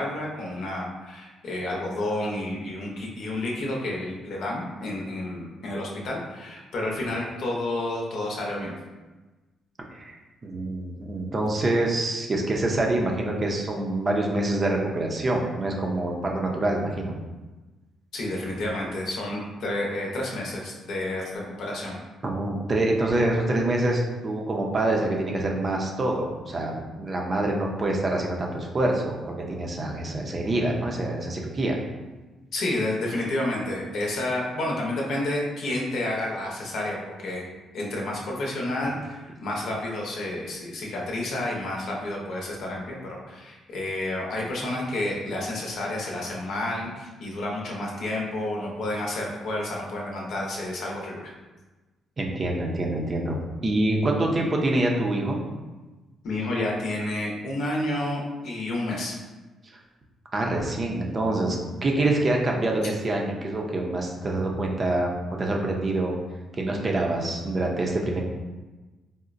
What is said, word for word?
con una, eh, algodón y, y, un, y un líquido que le dan en, en, en el hospital, pero al final todo, todo sale bien. Entonces, si es que es cesárea, imagino que son varios meses de recuperación, no es como parto natural, imagino. Sí, definitivamente, son tre- eh, tres meses de recuperación. Como tre- Entonces, en esos tres meses, tú como padre es el que tiene que hacer más todo. O sea, la madre no puede estar haciendo tanto esfuerzo porque tiene esa, esa, esa herida, ¿no? Esa, esa cirugía. Sí, de- definitivamente. Esa, bueno, también depende quién te haga la cesárea, porque entre más profesional, más rápido se ci- cicatriza y más rápido puedes estar en pie. Pero eh, hay personas que le hacen cesárea, se la hacen mal y dura mucho más tiempo, no pueden hacer fuerza, no pueden levantarse, es algo horrible. Entiendo, entiendo, entiendo. ¿Y cuánto tiempo tiene ya tu hijo? Mi hijo ya tiene un año y un mes. Ah, recién. Entonces, ¿qué crees que ha cambiado en este año? ¿Qué es lo que más te has dado cuenta o te ha sorprendido que no esperabas durante este primer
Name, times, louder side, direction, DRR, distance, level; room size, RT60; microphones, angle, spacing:
voice 1, 0.0-8.7 18.1-22.0 32.5-37.5 37.7-51.3 56.2-59.1, left 1 dB, 70° left, -2 dB, 0.7 m, -30 dB
voice 2, 10.4-17.1 22.2-31.8 52.2-55.4 60.3-65.1 65.4-66.2 66.6-68.2, right 2 dB, 35° right, 0 dB, 0.5 m, -26 dB
3.9 x 2.1 x 2.5 m, 1.2 s
cardioid pair, 90°, 0 cm